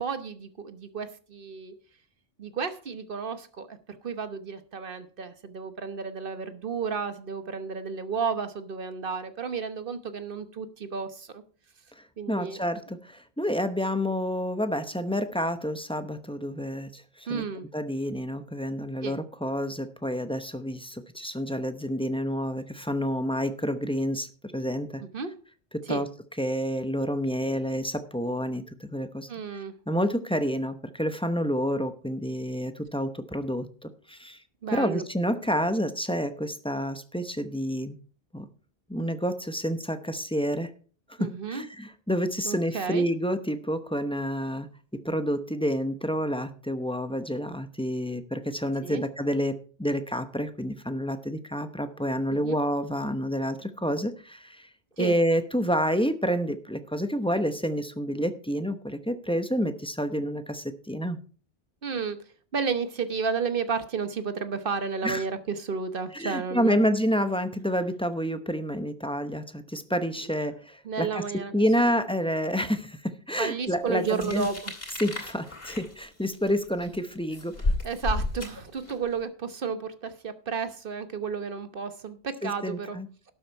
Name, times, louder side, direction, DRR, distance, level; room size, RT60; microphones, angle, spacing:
voice 1, 0.0-1.7 2.4-11.4 12.2-12.6 17.3-17.7 19.0-19.2 25.0-25.3 25.9-26.0 29.3-29.7 34.6-35.0 41.2-41.6 42.4-43.1 48.8-49.0 52.3-52.6 55.0-55.2 61.8-62.2 62.5-66.8 70.2-70.3 70.8-71.5 73.4-74.7 77.8-83.0, right 5 dB, 60° right, 10 dB, 1.2 m, -32 dB
voice 2, 12.0-17.4 17.7-25.0 25.7-26.1 26.4-29.3 29.9-34.4 34.7-38.0 38.3-38.5 38.9-40.7 41.2-44.7 45.0-54.7 55.0-61.2 65.0-65.2 66.1-71.2 71.5-74.5 75.0-77.7 82.4-83.1, equal, 5° left, 9 dB, 0.8 m, -29 dB
sound 1, 74.0-79.1, left 2 dB, 65° left, 2.8 m, -33 dB
12.0 x 7.7 x 4.6 m, 0.40 s
omnidirectional pair, 1.1 m